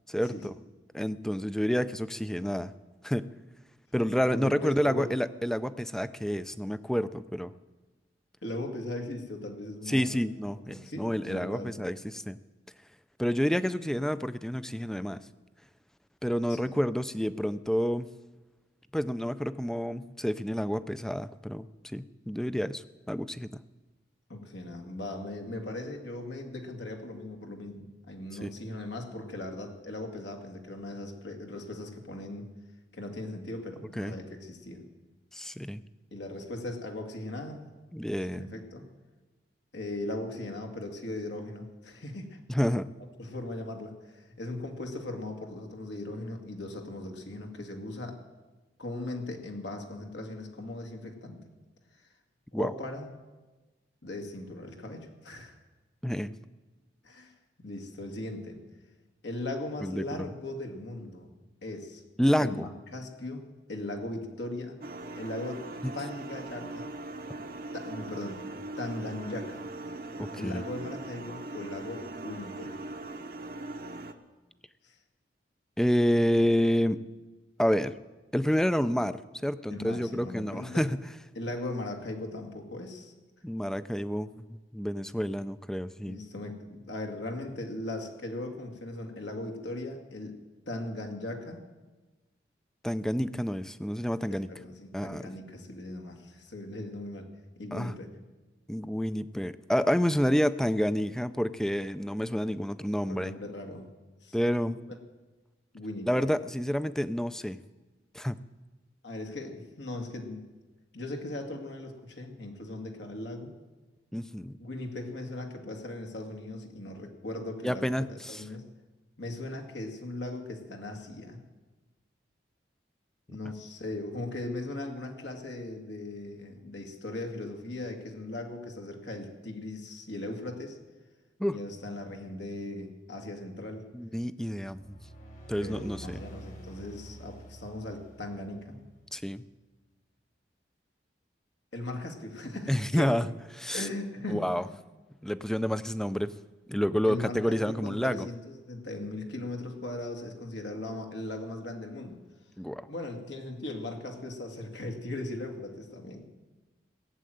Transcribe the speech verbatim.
¿cierto? Entonces yo diría que es oxigenada. Pero realmente no recuerdo el agua, el, a- el agua pesada que es, no me acuerdo, pero El agua pesada existe o tal vez es sí, un... sí, no, eh, no, Sí, el, el sí, agua pesada vale. existe. Pero yo diría que es oxigenada porque tiene un oxígeno de más. Pero no recuerdo si de pronto, pues no, no me acuerdo cómo se define el agua pesada, pero sí, yo diría eso, agua oxigenada. Oxigenada. Va, me, me parece, yo me decantaría por lo mismo, por lo mismo. Hay un Sí, oxígeno además, porque la verdad, el agua pesada pensé que era una de esas pre- respuestas que ponen que no tiene sentido, pero ok, no sabía que existía. sí, Y la respuesta es agua oxigenada. En bien. efecto. Eh, el agua oxigenada, peróxido de hidrógeno, otra forma de llamarla, es un compuesto formado por dos átomos de hidrógeno y dos átomos de oxígeno que se usa comúnmente en bajas concentraciones como desinfectante o Wow. para desinturar el cabello. Listo, el siguiente. El lago más largo del mundo es el Lago. mar Caspio, el lago Victoria, el lago Tanganyika, Ta- no, perdón, Tanganyika, Ok. el lago de Maracaibo o el lago Winnipeg. Eh, a ver, el primero era un mar, ¿cierto? El Entonces mar, yo sí, creo que no. normalmente. El lago de Maracaibo tampoco es. Maracaibo, Venezuela, no creo, sí. Listo, me- a ver, realmente las que yo veo como opciones son el lago Victoria, el Tanganyika. Tanganica no es, no se llama Eh, Tanganica. perdón, sí, Ah, Tanganica, estoy leyendo mal, estoy leyendo muy mal. Y ah, Winnipeg, Winnipeg. A, a mí me sonaría Tanganica porque no me suena ningún otro por nombre. nombre raro. Pero Bueno, la Winnipeg. verdad, sinceramente, no sé. A ver, es que, no, es que yo sé que ese dato alguna vez lo escuché, e incluso dónde queda el lago. Ujú. Winnipeg me suena que puede estar en Estados Unidos y no recuerdo qué Y lago queda en Estados apenas, Unidos. Me suena que es un lago que está en Asia. No sé, como que me suena alguna clase de, de, de historia de filosofía, de que es un lago que está cerca del Tigris y el Éufrates, y eso está en la región de Asia Central, ni idea. Entonces no, pero no más sé. allá no sé. Entonces apostamos al Tanganica. Sí. El mar Caspio. Wow. Le pusieron de más que ese nombre. Y luego lo El mar categorizaron Caspio como un con lago. trescientos setenta y un mil kilómetros cuadrados es considerado el lago, el lago más grande del mundo. Wow. Bueno, tiene sentido, el mar Caspio está cerca del Tigris y el Éufrates también.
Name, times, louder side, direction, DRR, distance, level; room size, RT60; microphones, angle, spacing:
voice 1, 0.1-0.6 0.9-2.7 3.0-3.2 3.9-7.5 9.9-12.4 13.2-15.2 16.2-18.1 18.9-23.6 28.4-28.5 34.0-34.2 35.3-35.8 37.9-38.5 42.5-42.9 52.5-52.7 56.0-56.3 59.8-60.3 62.2-62.7 65.8-65.9 70.2-70.6 75.8-77.0 77.6-77.9 78.3-81.0 83.4-86.2 92.8-94.5 94.9-95.3 97.7-97.9 98.7-103.3 104.3-104.8 106.1-107.6 108.1-108.4 114.1-114.5 117.6-118.4 131.4-131.6 133.9-135.0 135.5-136.2 139.1-139.4 142.7-143.2 143.6-143.9 144.3-144.7 145.2-146.3 146.7-148.3 152.6-152.9, equal, 5° left, 14 dB, 0.4 m, -29 dB
voice 2, 4.3-5.2 8.4-10.2 10.7-12.0 16.5-16.7 24.3-32.5 32.9-34.8 36.1-37.7 38.3-38.8 39.7-42.4 43.2-48.2 48.8-51.4 52.6-53.1 54.0-55.6 57.0-57.3 57.6-58.6 59.2-61.3 61.6-62.0 62.4-64.8 65.2-65.6 65.9-66.9 67.7-68.4 68.8-69.6 70.3-72.7 74.8-75.0 79.7-80.9 81.3-83.1 86.0-90.4 90.7-91.6 94.3-97.3 97.6-98.1 103.1-103.9 104.2-104.7 105.7-106.5 109.0-110.4 110.9-113.5 114.6-118.7 119.2-121.4 123.3-130.8 131.5-133.9 135.6-138.8 141.7-143.1 143.7-144.5 147.0-152.2 152.9-156.3, left 2 dB, 80° left, 2 dB, 2.1 m, -38 dB
sound 1, 64.8-74.1, right 2 dB, 50° right, 0.8 m, -40 dB
sound 2, 134.5-139.1, right 1 dB, 40° left, 1.5 m, -48 dB
16.5 x 7.6 x 9.2 m, 1.2 s
head